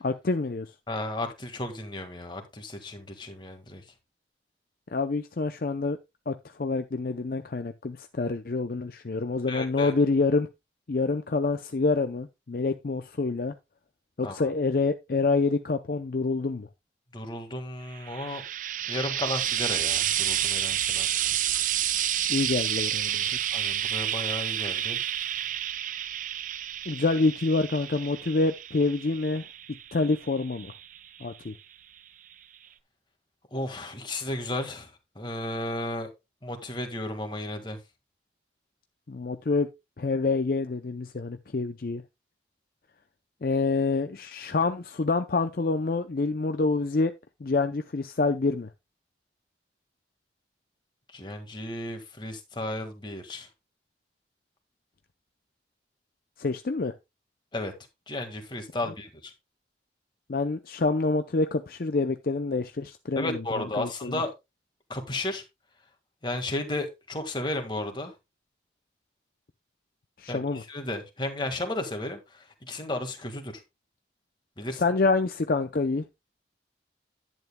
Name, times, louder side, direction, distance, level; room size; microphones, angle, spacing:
voice 1, 0.0-0.7 4.9-6.0 6.3-10.5 10.9-13.5 14.2-16.7 22.3-23.3 26.9-29.5 29.9-30.7 31.2-31.5 39.1-39.7 40.0-42.0 43.4-47.1 47.4-48.7 56.4-56.9 60.3-63.4 63.8-64.2 70.2-70.6 74.8-76.0, left 3 dB, 55° left, 0.5 m, -27 dB
voice 2, 0.9-3.8 9.5-9.9 14.2-14.5 17.1-18.4 18.9-21.3 23.5-25.0 33.5-36.1 36.4-37.8 51.1-53.5 57.5-57.7 58.1-59.3 63.1-64.3 64.9-65.4 66.2-68.1 70.3-73.5 74.6-74.8, left 1 dB, 25° left, 1.7 m, -34 dB
Frying (food), 17.9-31.4 32.3-32.4, right 11 dB, 45° right, 0.5 m, -30 dB
11.0 x 9.1 x 2.2 m
head